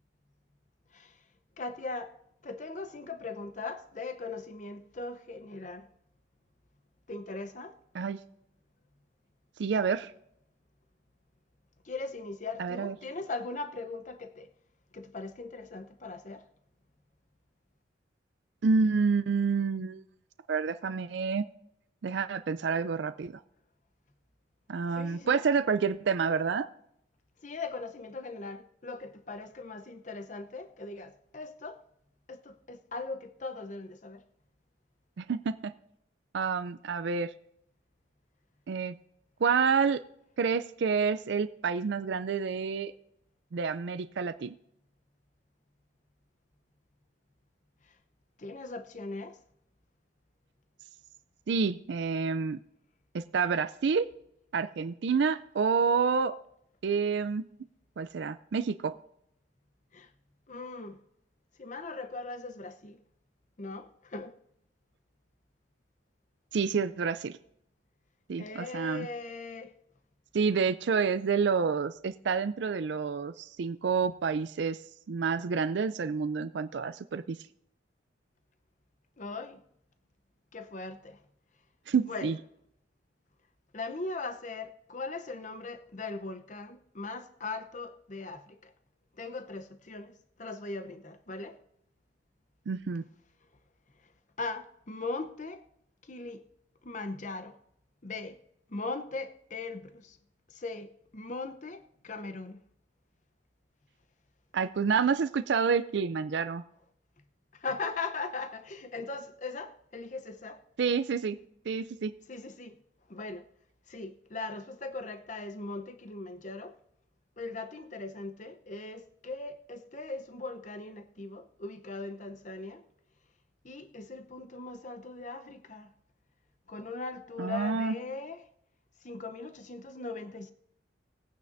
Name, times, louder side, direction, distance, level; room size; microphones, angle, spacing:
voice 1, 0.9-1.2 1.6-2.1 2.4-5.9 7.1-7.8 11.8-14.5 14.9-16.5 24.9-25.4 27.4-31.8 32.3-34.2 47.8-48.0 48.4-49.4 59.9-60.1 60.5-61.0 61.6-63.0 63.6-64.3 68.4-69.8 79.2-79.6 80.5-81.2 82.1-82.3 83.7-88.7 89.2-91.6 94.4-95.6 96.0-96.4 96.8-97.6 98.0-98.4 98.7-100.2 100.5-102.6 107.5-110.6 112.3-112.8 113.1-113.5 113.9-116.8 117.4-122.8 123.6-125.9 126.7-128.5 129.0-130.5, left 3 dB, 40° left, 0.7 m, -39 dB
voice 2, 9.6-10.1 12.6-12.9 18.6-20.0 20.5-21.5 22.0-23.3 24.7-26.7 35.2-35.7 36.3-37.3 38.7-39.0 39.4-40.0 40.4-42.9 43.5-44.5 51.5-52.6 53.1-54.1 54.5-56.3 56.8-57.5 58.0-58.9 66.5-67.4 68.3-69.1 70.3-74.8 75.1-77.4 81.9-82.4 92.7-93.0 104.5-106.6 110.8-111.4 111.7-112.1 127.4-127.9, right 5 dB, 65° right, 0.4 m, -28 dB
19.5 x 9.2 x 2.6 m
head